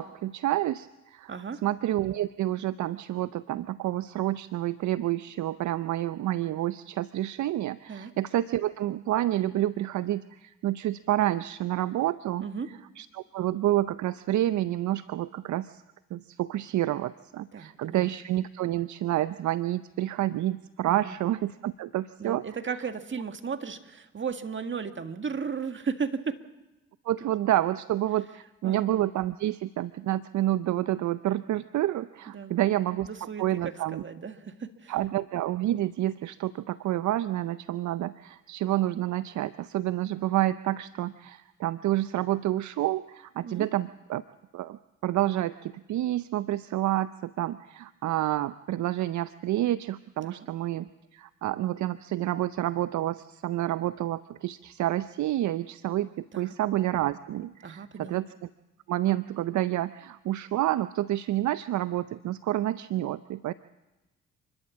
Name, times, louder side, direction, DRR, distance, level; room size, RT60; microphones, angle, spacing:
voice 1, 0.0-1.3 1.6-12.5 13.0-15.8 16.1-22.4 27.1-33.1 33.4-34.0 34.9-44.2 44.5-58.5 58.9-63.5, right 14 dB, 65° right, 15 dB, 0.6 m, -29 dB
voice 2, 1.3-1.6 7.9-8.1 12.4-12.7 17.5-18.1 20.9-21.2 22.2-26.4 28.6-28.9 32.3-32.7 33.1-34.9 43.4-43.7 50.2-50.5 56.3-56.5 57.6-58.2, right 5 dB, 35° right, 8 dB, 1.8 m, -35 dB
29.0 x 12.5 x 7.2 m, 1.1 s
supercardioid pair, 60°, 32 cm